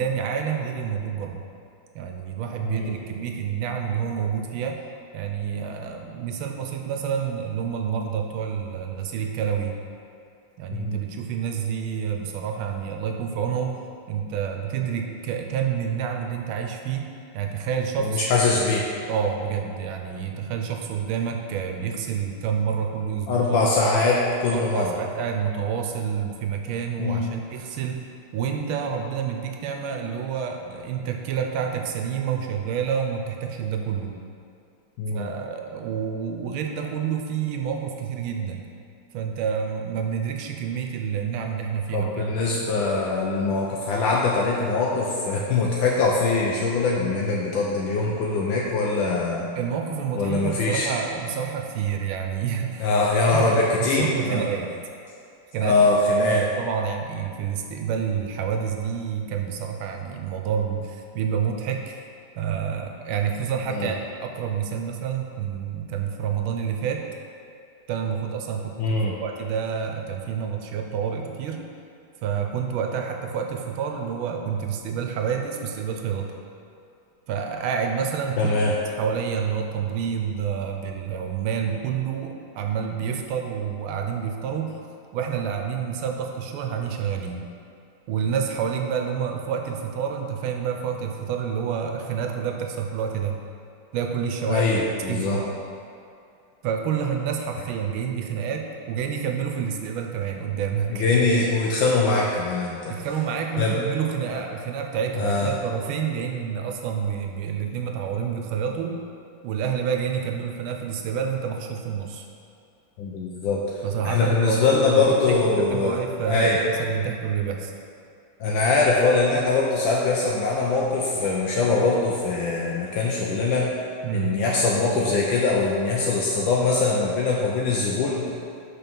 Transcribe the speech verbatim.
تاني عالم غير الموجود بره. يعني الواحد بيدرك كمية النعم اللي هو موجود فيها. يعني آه، مثال بسيط مثلا اللي هم المرضى بتوع الغسيل الكلوي. يعني انت بتشوف الناس دي بصراحة، يعني الله يكون في عونهم. انت بتدرك ك- كم النعم اللي انت عايش فيه. يعني تخيل مش شخص، حاسس بيه. اه بجد، يعني تخيل شخص قدامك آه، بيغسل كم مرة كل أربع أسبوع، ساعات كل أربع ساعات مرة. قاعد متواصل في مكانه عشان مم. يغسل، وأنت ربنا مديك نعمة اللي هو أنت الكلى بتاعتك سليمة وشغالة وما بتحتاجش ده كله. ف... مم. و- وغير ده كله في مواقف كتير جدا. فأنت ما بندركش كمية النعم اللي احنا فيها طب بجد. بالنسبة للمواقف، هل عدت عليك مواقف مضحكة في شغلك إنك بتقضي اليوم كله هناك ولا المواقف ولا المضحكة مفيش؟ بصراحة بصراحة كتير يعني. آه يا نهار أبيض، كتير. وخصوصا آه خناقات خناقات آه، كتير خناق. طبعا. يعني في الاستقبال الحوادث دي كان بصراحة يعني الموضوع بيبقى مضحك. آه يعني خصوصا حتى، مم. يعني أقرب مثال مثلا من- كان في رمضان اللي فات. كنت أنا المفروض أصلا كنت في مم. الوقت ده كان في نبطشيات طوارئ كتير. فكنت وقتها حتى في وقت الفطار اللي هو كنت في استقبال حوادث واستقبال خياطة. فقاعد مثلا كل تمام. الناس حواليا اللي هو التمريض آه، بالعمال كله عمال بيفطر وقاعدين بيفطروا، واحنا اللي قاعدين بسبب ضغط الشغل قاعدين شغالين. والناس حواليك بقى اللي هم في وقت الفطار، انت فاهم بقى في وقت الفطار اللي هو الخناقات كلها بتحصل في الوقت ده. تلاقي كل الشوارع أيوه ماسكين في بعض. بالظبط. فكل الناس حرفيا جايين بخناقات وجايين يكملوا في الاستقبال كمان قدامك. جايين ويتخانقوا معاك كمان أنت. يتخانقوا معاك لم ويكملوا خناقه الخناقه بتاعتهم. هتلاقي آه. الطرفين جايين اصلا ب... ب... الاتنين متعورين بيتخيطوا، والاهل بقى جايين يكملوا الخناقه في الاستقبال وانت محشور في النص. بالظبط، فصراحه احنا كان بالنسبة لنا الموضوع برضو. مضحك وانت تبقى واقف آه، أي، تمثل الضحك اللي بيحصل. انا عارف اه، لان احنا برضه ساعات بيحصل معانا موقف مشابه برضه في مكان شغلنا، ان امم يحصل موقف زي كده او ان يحصل اصطدام مثلا ما بينك وبين الزبون.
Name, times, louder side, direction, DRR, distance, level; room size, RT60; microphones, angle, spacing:
voice 1, 0.0-1.4 1.9-4.8 5.1-9.8 10.6-13.8 14.1-17.1 17.3-18.3 19.1-23.5 24.5-28.0 28.3-34.2 35.1-38.6 39.1-42.3 49.5-52.9 53.3-54.7 55.5-55.9 56.2-62.0 62.4-67.0 67.9-71.6 72.2-76.3 77.3-78.6 78.9-84.8 85.1-87.4 88.1-93.4 93.9-94.6 95.1-95.5 96.6-101.0 102.9-109.0 109.4-112.3 113.8-117.7 124.0-124.4, right 7 dB, 85° right, 3 dB, 1.5 m, -28 dB
voice 2, 2.6-2.9 10.7-11.0 18.0-18.8 23.3-25.0 27.0-27.3 35.0-35.3 41.9-49.4 50.2-50.9 52.8-54.4 55.6-56.4 63.7-63.9 68.8-69.1 78.4-78.7 94.5-95.4 100.9-103.0 103.6-103.8 104.3-104.4 105.2-105.5 113.0-113.6 114.0-116.0 116.3-116.6 118.4-123.7 124.1-128.3, left 3 dB, 75° left, -3 dB, 1.3 m, -22 dB
5.4 x 4.2 x 5.9 m, 2.5 s
omnidirectional pair, 2.2 m